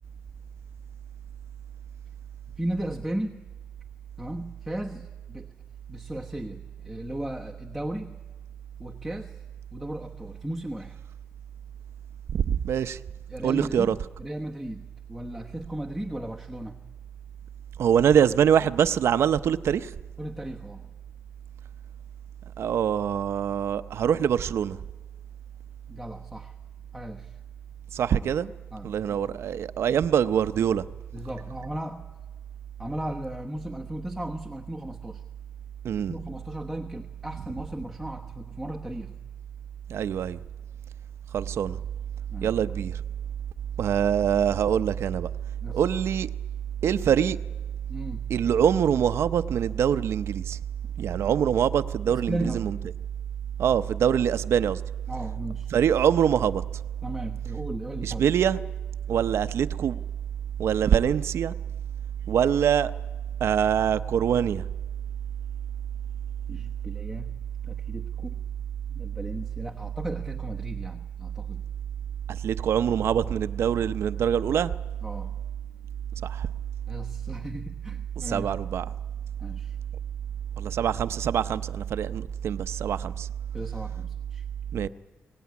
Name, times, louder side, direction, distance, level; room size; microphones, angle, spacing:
voice 1, 2.5-3.4 4.2-5.5 5.9-8.1 8.8-9.4 9.7-11.0 13.3-16.8 20.2-20.9 25.9-26.5 26.9-27.4 28.7-29.3 31.1-32.1 32.8-35.2 36.1-39.2 42.3-42.5 45.6-45.8 47.9-48.3 52.0-52.7 55.1-55.7 57.0-58.3 66.5-68.5 68.9-71.6 75.0-75.3 76.9-78.5 79.4-79.8 83.5-84.5, right 1 dB, ahead, 1.1 m, -36 dB
voice 2, 12.3-13.0 13.4-14.0 17.8-19.9 22.6-24.8 27.9-28.5 28.8-30.8 35.8-36.2 39.9-40.4 41.3-41.8 42.4-43.0 43.8-45.3 45.7-46.3 46.8-47.4 48.3-50.6 51.0-52.8 53.6-54.8 55.7-56.6 58.0-58.6 59.1-60.0 60.6-61.5 62.3-62.9 63.4-64.6 72.3-74.7 76.2-76.5 78.2-78.8 80.6-83.3 84.7-84.9, right 8 dB, 75° right, 0.7 m, -24 dB
23.5 x 18.5 x 9.6 m
wide cardioid pair, 130°, 5 cm